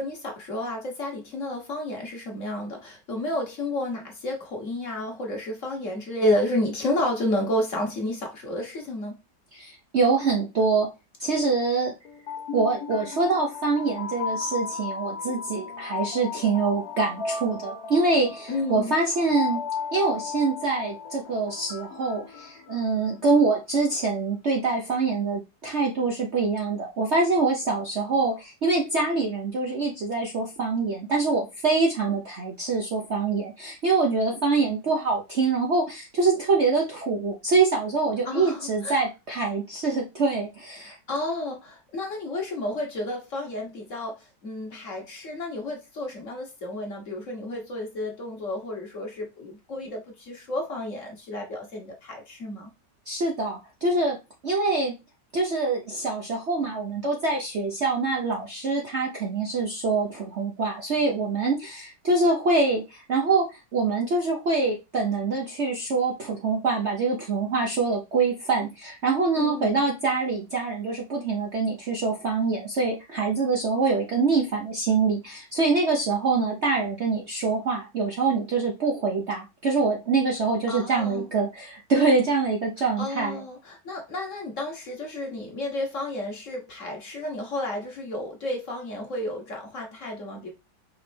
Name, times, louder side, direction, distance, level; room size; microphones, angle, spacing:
voice 1, 0.0-9.2 18.5-18.9 38.2-39.0 40.8-52.7 69.4-69.8 80.7-81.3 83.0-90.5, left 1 dB, 45° left, 1.3 m, -31 dB
voice 2, 9.5-10.9 11.2-11.9 12.5-19.6 19.9-41.0 53.1-54.2 54.4-54.9 55.3-83.4, right 3 dB, 55° right, 0.8 m, -25 dB
sound 1, 12.0-23.1, left 5 dB, 65° left, 1.1 m, -35 dB
5.1 x 3.2 x 3.2 m
omnidirectional pair, 2.0 m